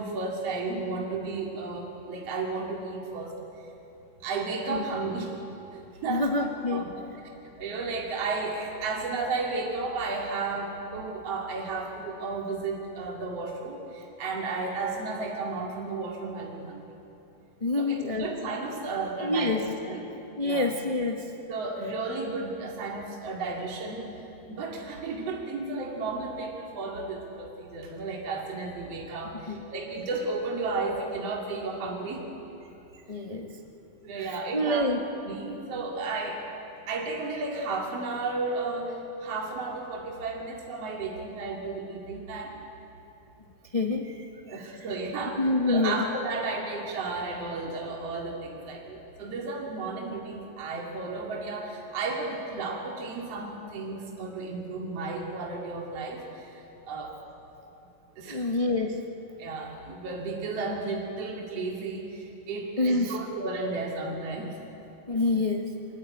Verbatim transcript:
First, I want to be uh, like I want to eat first. I wake up hungry. That's my Okay. problem. You know, like I, as soon as I wake up, I have to, uh, I have to uh, visit uh, the washroom, and I, as soon as I come out from the washroom, I'll be hungry. So it's a good sign of uh, uh, Yes, digestion, right? Yeah. yes, yes. So really good uh, sign of uh, digestion. But I don't think so. Like normal people follow this procedure. You know, like as soon as you wake up, like you just open your eyes, you cannot say you're hungry. Yes. So yeah, it happens to Like, me. So I I take only like half an hour, uh, half an hour to forty five minutes from my waking time to eating time. okay. So yeah. So Mm, after that I take shower and all the all the things I do. So these are the morning routines I follow. But yeah, I would love to change some things or to improve my quality of life. Uh, yes. yeah, but because I'm little bit lazy, it it goes over and there sometimes. Yes.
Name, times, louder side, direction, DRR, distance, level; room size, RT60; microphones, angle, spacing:
voice 1, 0.0-3.4 4.2-5.4 5.7-7.1 7.6-16.8 17.8-20.1 20.4-20.7 21.5-24.1 24.5-32.3 34.0-34.9 35.3-36.4 36.9-42.5 44.5-56.6 56.9-57.2 58.2-58.5 59.4-64.6, right 3 dB, 55° right, 0 dB, 3.5 m, -33 dB
voice 2, 6.1-6.9 17.6-18.3 19.2-19.7 20.4-21.3 29.5-29.6 33.1-33.6 34.2-35.0 43.7-44.6 45.4-45.9 58.2-59.0 62.8-63.2 65.1-65.7, left 2 dB, 70° left, 2 dB, 0.3 m, -27 dB
24.5 x 22.0 x 9.3 m, 2.9 s
omnidirectional pair, 3.3 m